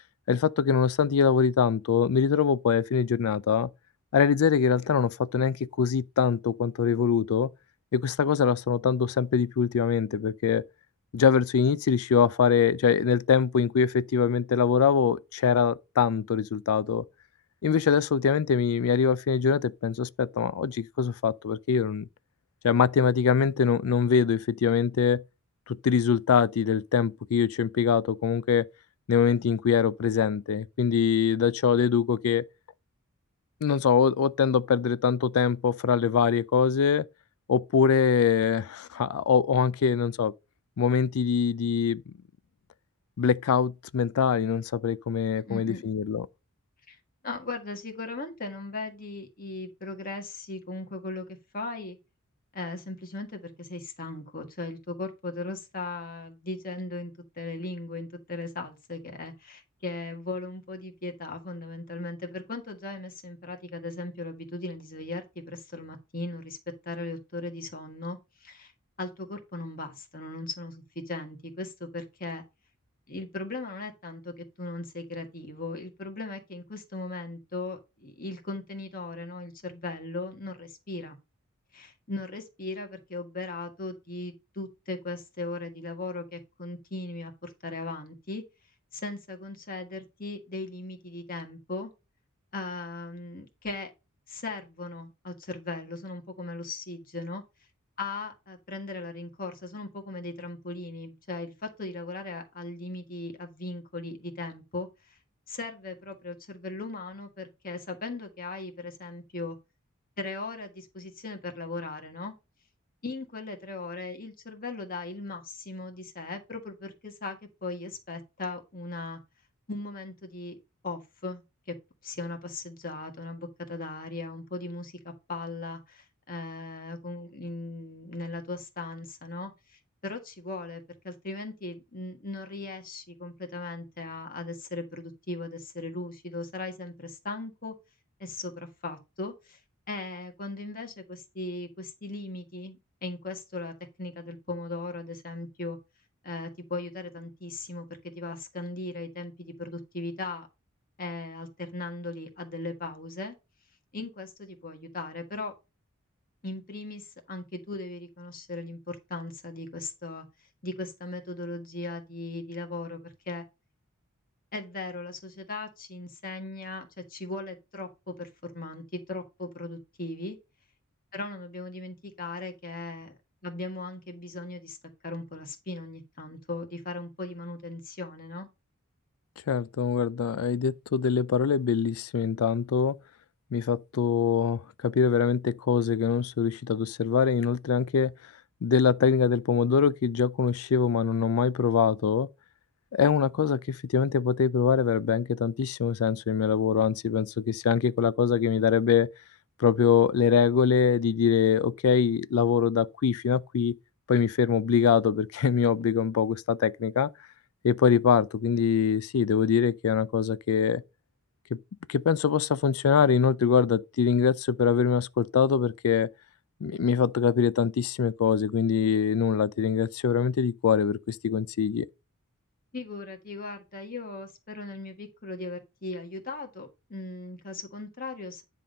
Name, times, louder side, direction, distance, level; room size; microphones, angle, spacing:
voice 1, 0.3-3.7 4.1-7.5 7.9-10.6 11.1-17.0 17.6-22.1 22.6-25.2 25.7-28.7 29.1-32.4 33.6-37.1 37.5-40.3 40.8-42.0 43.2-46.3 179.5-183.0 183.5-188.1 188.6-192.3 192.9-199.1 199.6-203.7 204.1-207.1 207.6-210.8 211.9-216.1 216.6-221.9, left 7 dB, 85° left, 0.4 m, -23 dB
voice 2, 45.4-45.9 46.9-47.0 47.2-52.0 52.5-66.6 66.8-68.7 69.0-72.4 73.1-81.2 81.7-88.4 88.9-91.9 92.5-93.9 94.3-97.4 98.0-104.9 105.5-109.6 110.2-112.3 113.0-119.2 119.7-120.6 120.8-121.7 122.0-137.7 138.2-139.6 139.9-145.8 146.2-150.5 151.0-153.3 153.9-155.5 156.4-160.2 160.6-163.4 164.5-170.4 171.1-173.2 173.4-174.8 175.0-178.5 222.7-228.4, left 2 dB, 40° left, 1.7 m, -38 dB
10.0 x 3.6 x 5.3 m
head